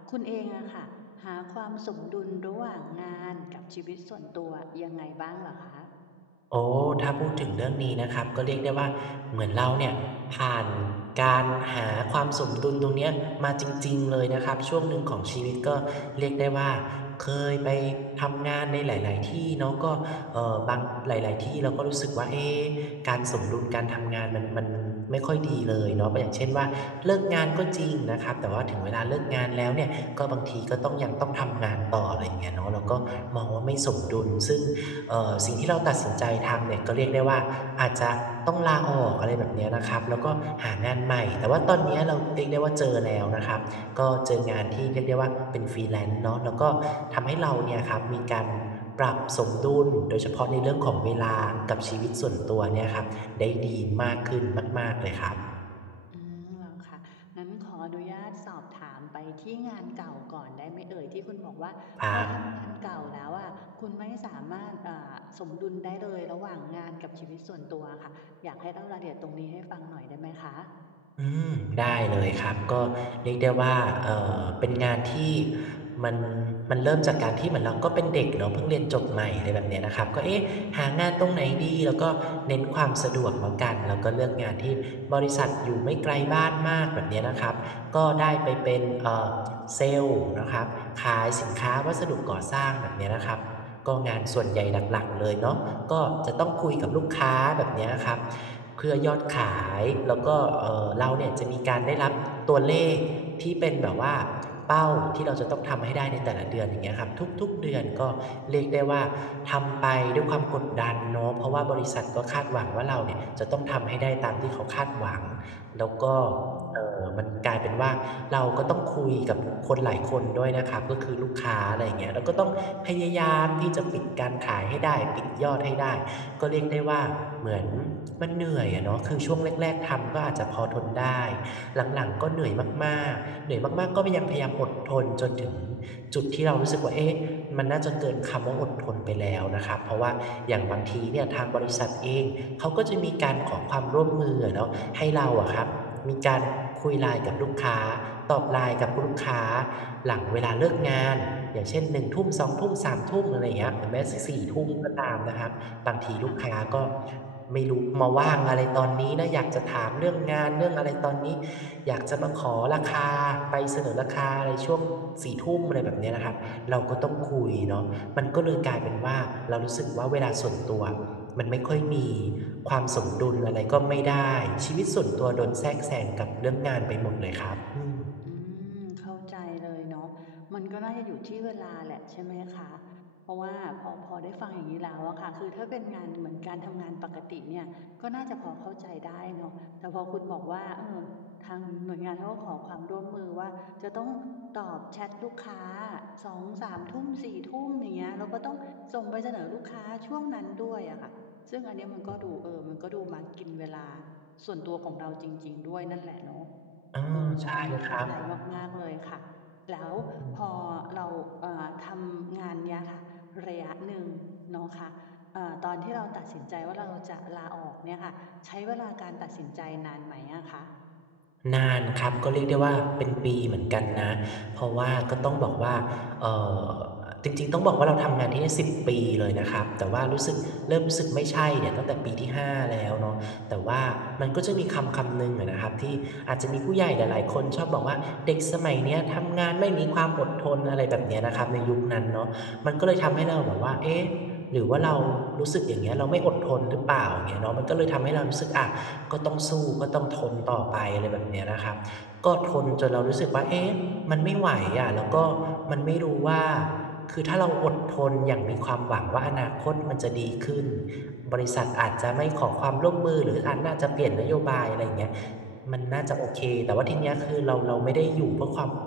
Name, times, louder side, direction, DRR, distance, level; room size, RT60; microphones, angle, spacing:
voice 1, 0.1-0.9 1.2-5.9 56.1-70.7 108.1-108.2 116.5-117.0 154.5-155.2 156.3-156.4 173.3-173.4 178.2-182.8 183.3-191.1 191.4-194.2 194.5-201.1 201.5-204.1 204.4-206.5 207.1-209.2 209.7-220.7 230.6-230.7 266.0-266.1, left 8 dB, 60° left, 5 dB, 2.3 m, -38 dB
voice 2, 6.5-10.9 11.2-38.2 38.5-48.6 49.0-55.4 62.0-62.3 71.2-89.3 89.7-93.4 93.8-102.1 102.5-103.0 103.4-104.3 104.7-116.4 116.7-123.9 124.2-125.1 125.3-127.9 128.2-145.7 146.0-146.5 146.7-151.3 151.5-157.2 157.5-164.9 165.2-170.9 171.4-178.1 206.9-208.1 210.2-210.4 221.4-244.1 244.5-253.8 254.1-256.7 257.1-265.3 265.6-268.7, right 4 dB, 20° right, 7 dB, 4.7 m, -27 dB
27.5 x 23.0 x 8.7 m, 2.6 s
hypercardioid pair, 110°, 0 cm